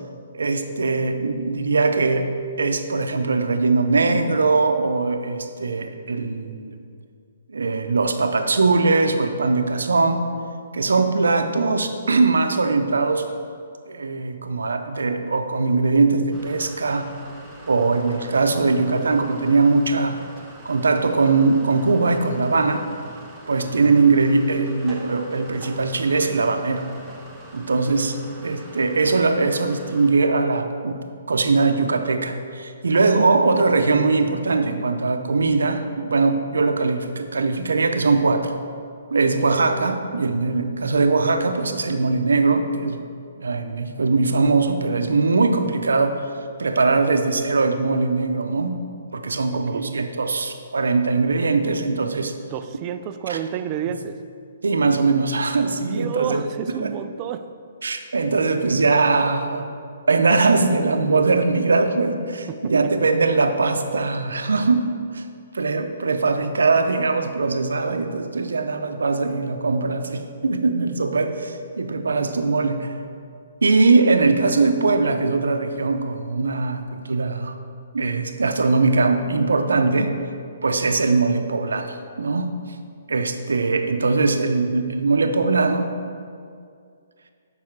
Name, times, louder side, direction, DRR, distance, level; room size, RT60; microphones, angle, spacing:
voice 1, 0.3-2.3 2.6-6.8 7.5-10.2 10.7-13.2 13.9-17.1 17.7-20.2 20.6-22.9 23.5-26.8 27.5-28.2 28.4-31.0 31.3-38.6 39.1-43.0 43.4-46.2 46.6-48.8 49.1-52.3 53.3-53.4 54.6-56.4 56.8-57.0 57.8-59.7 60.1-64.8 65.1-65.2 65.5-72.9 73.6-77.5 77.9-80.1 80.6-82.5 83.1-85.9, right 3 dB, 90° right, 7 dB, 0.6 m, -21 dB
sound 1, 16.3-30.1, right 1 dB, 5° right, 1.1 m, -44 dB
voice 2, 49.5-50.0 52.5-54.2 55.8-57.5 62.5-62.9, right 9 dB, 30° right, 10 dB, 0.4 m, -30 dB
7.2 x 5.4 x 4.6 m, 2.3 s
hypercardioid pair, 150°, 0 cm